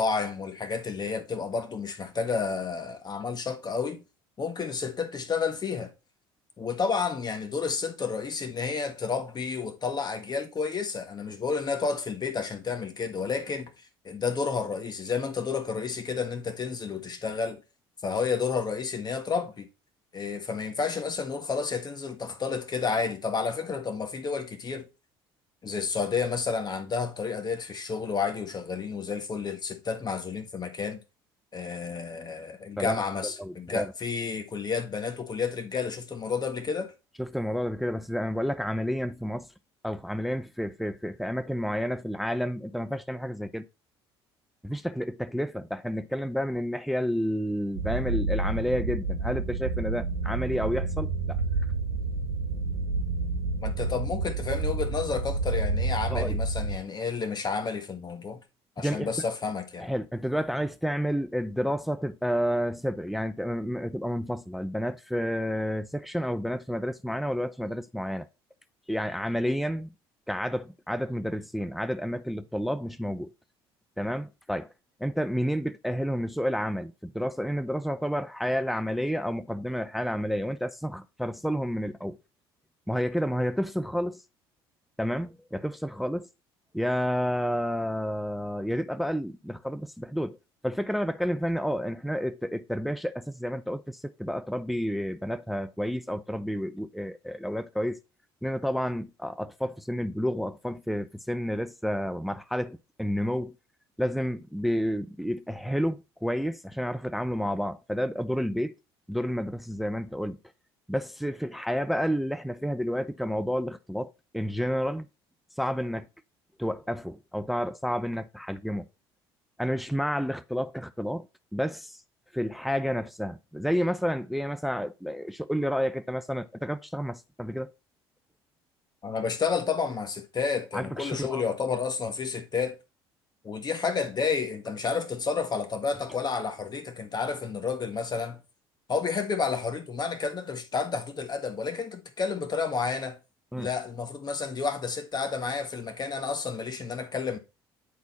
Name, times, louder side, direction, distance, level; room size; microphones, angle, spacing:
voice 1, 0.0-4.0 4.4-5.9 6.6-13.7 14.0-17.6 18.0-19.7 20.1-24.9 25.6-31.0 31.5-36.9 53.6-58.4 58.8-59.9 129.0-132.8 133.4-138.4 138.9-143.2 143.6-147.4, left 5 dB, 30° left, 1.6 m, -30 dB
voice 2, 33.4-33.9 37.2-39.5 39.8-43.7 44.6-51.4 56.1-56.4 58.8-59.1 59.8-68.3 68.9-69.9 70.3-73.3 74.0-74.7 75.0-82.2 82.9-84.2 85.0-86.3 86.7-90.4 90.6-98.0 98.4-103.5 104.0-108.7 109.1-110.4 110.9-115.1 115.6-116.1 116.6-118.9 119.6-121.3 121.5-122.0 122.3-127.7 130.7-131.4 143.5-143.7, equal, ahead, 0.6 m, -30 dB
sound 1, 47.8-56.8, right 3 dB, 85° right, 1.0 m, -29 dB
10.0 x 4.1 x 4.1 m
hypercardioid pair, 60°, 13 cm